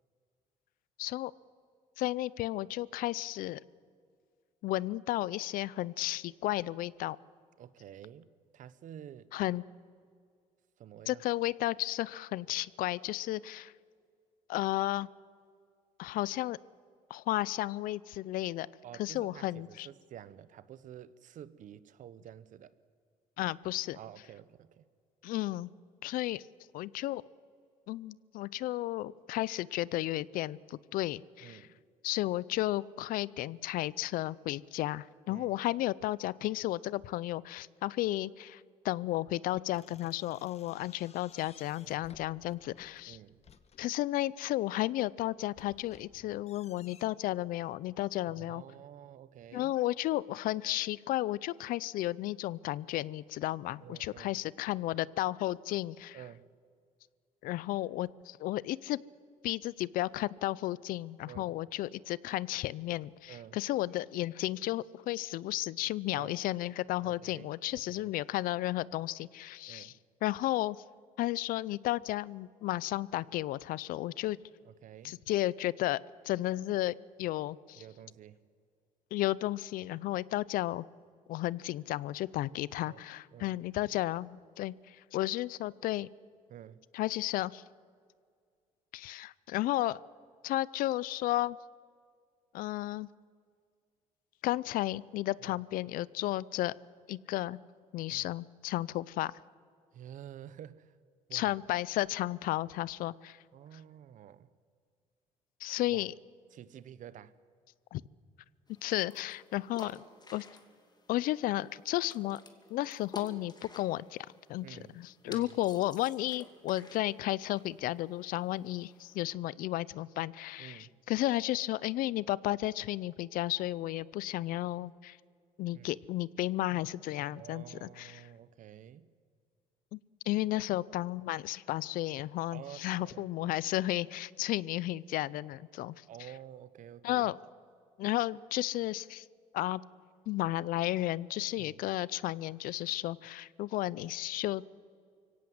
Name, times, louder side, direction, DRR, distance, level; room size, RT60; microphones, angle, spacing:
voice 1, 1.0-1.3 2.0-3.6 4.6-7.2 9.3-9.6 11.1-13.7 14.5-15.1 16.0-16.6 17.1-18.7 19.0-19.9 23.4-24.0 25.2-25.7 26.0-26.4 26.7-27.2 27.9-31.6 32.0-43.2 43.8-48.6 49.5-56.2 57.4-59.0 59.4-69.9 70.2-70.8 71.2-74.4 75.0-76.0 76.2-77.8 79.1-80.8 81.3-86.1 86.9-87.6 88.9-90.0 90.4-91.6 92.5-93.1 94.4-96.7 97.1-97.6 97.9-99.3 101.3-103.4 105.6-106.1 107.9-108.0 108.8-110.0 110.3-110.5 111.1-112.4 112.7-114.2 114.5-125.2 125.6-128.2 129.9-130.0 130.3-136.0 137.0-137.3 138.0-139.3 139.5-139.8 140.3-144.7, left 16 dB, 75° left, 22 dB, 0.5 m, -33 dB
voice 2, 7.6-9.3 10.8-11.2 18.8-22.7 23.9-24.9 31.4-31.8 35.3-35.5 41.8-42.1 43.1-43.4 48.3-49.7 53.8-54.4 56.1-56.4 61.3-61.5 63.3-63.6 66.1-66.4 67.0-68.1 69.7-70.0 74.6-75.2 77.7-78.5 82.8-83.0 83.3-83.6 86.5-86.9 95.4-95.5 98.1-98.3 99.9-101.0 101.3-101.6 103.5-104.5 105.9-106.1 106.5-107.4 114.6-115.0 115.2-115.5 120.6-120.9 125.7-125.9 127.3-129.1 132.5-133.5 136.1-137.3 141.6-141.8, right 10 dB, 65° right, 17 dB, 1.0 m, -50 dB
sound 1, 39.7-44.3 44.9-47.0, left 7 dB, 50° left, 1.1 m, -59 dB
Waterbottle squirt into mouth, 108.7-119.2, left 3 dB, 30° left, 2.6 m, -53 dB
23.5 x 17.0 x 8.0 m, 2.1 s
cardioid pair, 85°, 14 cm